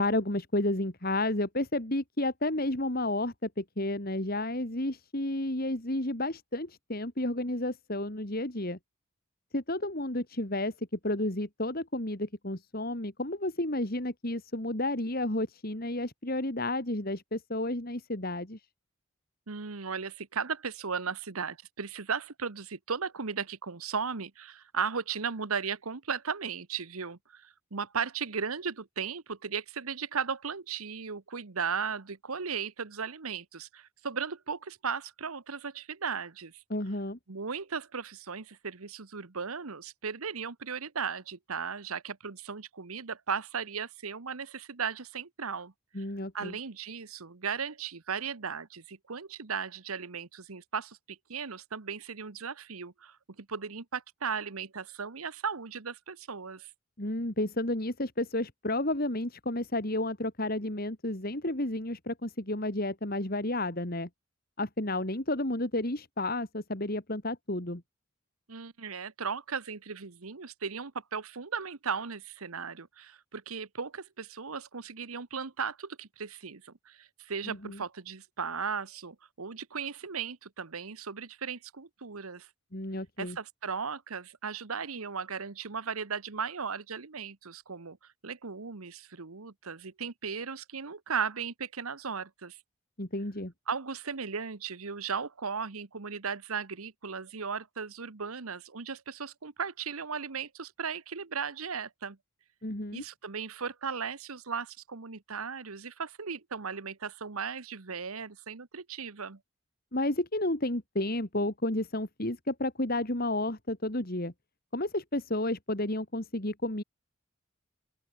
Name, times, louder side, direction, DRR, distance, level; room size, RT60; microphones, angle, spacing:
voice 1, 0.0-8.8 9.5-10.7 11.0-18.6 36.7-37.2 45.9-46.5 57.0-64.1 64.6-67.8 77.4-77.8 82.7-83.4 93.0-93.5 102.6-103.0 109.9-114.3 114.7-116.8, left 1 dB, 45° left, 2.8 m, -31 dB
voice 2, 19.5-36.6 37.3-46.1 46.3-56.7 68.5-82.5 83.2-92.6 93.7-102.2 102.9-109.4, right 6 dB, 90° right, 1.2 m, -36 dB
open air
head